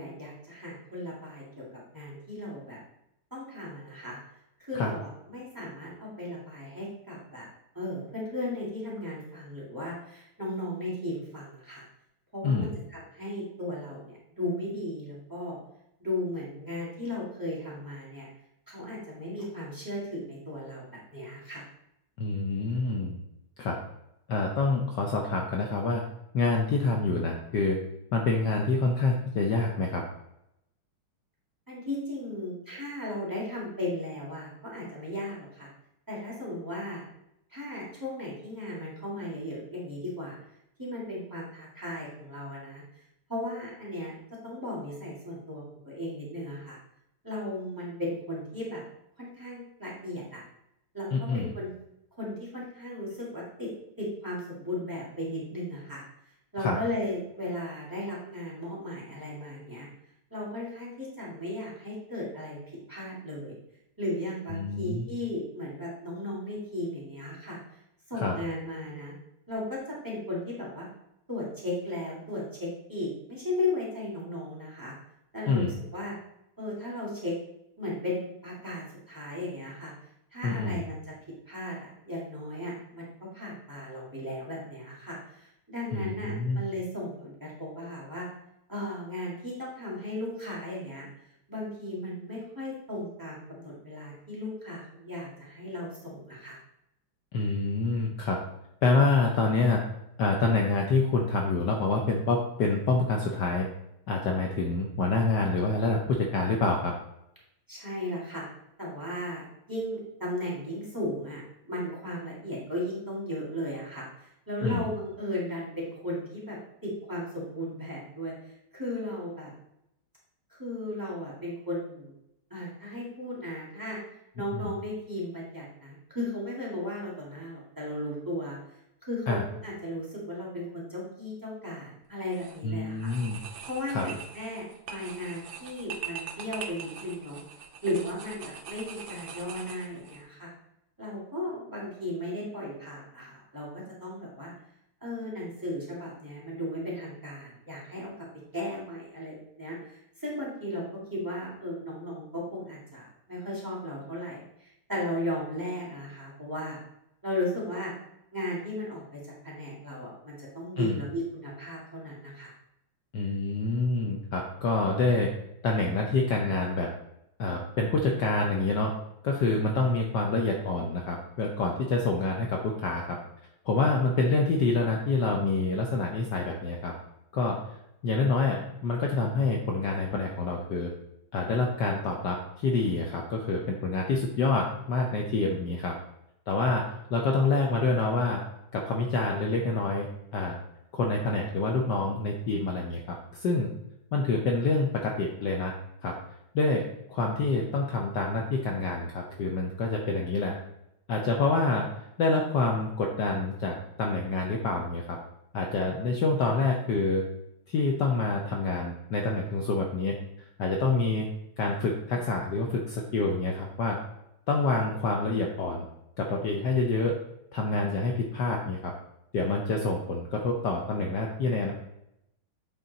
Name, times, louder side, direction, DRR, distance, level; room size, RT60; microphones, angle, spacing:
voice 1, 0.0-2.8 3.3-4.2 4.6-7.5 7.7-11.9 12.3-15.6 16.0-18.3 18.7-21.7 31.7-35.7 36.1-37.0 37.5-40.4 40.8-42.8 43.3-44.1 44.4-46.8 47.2-48.8 49.2-50.4 50.9-51.7 52.2-53.7 54.0-56.0 56.5-59.9 60.3-62.6 62.9-63.6 64.0-67.8 68.1-69.1 69.5-70.9 71.3-74.9 75.3-76.1 76.6-77.3 77.8-79.9 80.3-81.1 81.5-88.3 88.7-91.1 91.5-96.6 107.7-108.5 108.8-119.5 120.5-122.1 122.5-124.0 124.4-128.6 129.0-133.1 133.7-137.4 137.8-140.5 141.0-144.5 145.0-148.3 148.5-156.8 157.2-157.9 158.3-162.5, left 1 dB, 10° right, -6 dB, 1.9 m, -36 dB
voice 2, 22.2-23.2 23.6-23.8 24.3-26.0 26.3-27.8 28.1-30.0 51.1-51.5 56.6-56.8 64.5-65.1 68.1-68.3 75.5-75.7 80.4-80.8 85.9-86.6 97.3-98.4 98.8-99.8 100.2-103.7 104.1-106.9 114.6-114.9 124.5-124.7 129.3-129.4 132.6-133.4 133.9-134.1 160.8-161.0 163.1-165.3 165.6-166.9 167.4-168.9 169.2-173.2 173.7-176.9 177.3-177.8 178.0-180.9 181.3-185.9 186.5-188.4 188.7-190.6 190.9-193.7 194.1-195.7 196.0-196.2 196.5-200.5 201.1-205.2 205.5-207.2 207.7-210.1 210.6-211.3 211.6-214.0 214.5-215.9 216.2-217.2 217.5-218.9 219.3-221.7, left 3 dB, 65° left, 1 dB, 1.2 m, -27 dB
sound 1, 132.2-132.6 133.0-140.2, right 7 dB, 70° right, 1.6 m, -42 dB
8.4 x 4.1 x 4.0 m, 0.82 s
omnidirectional pair, 2.3 m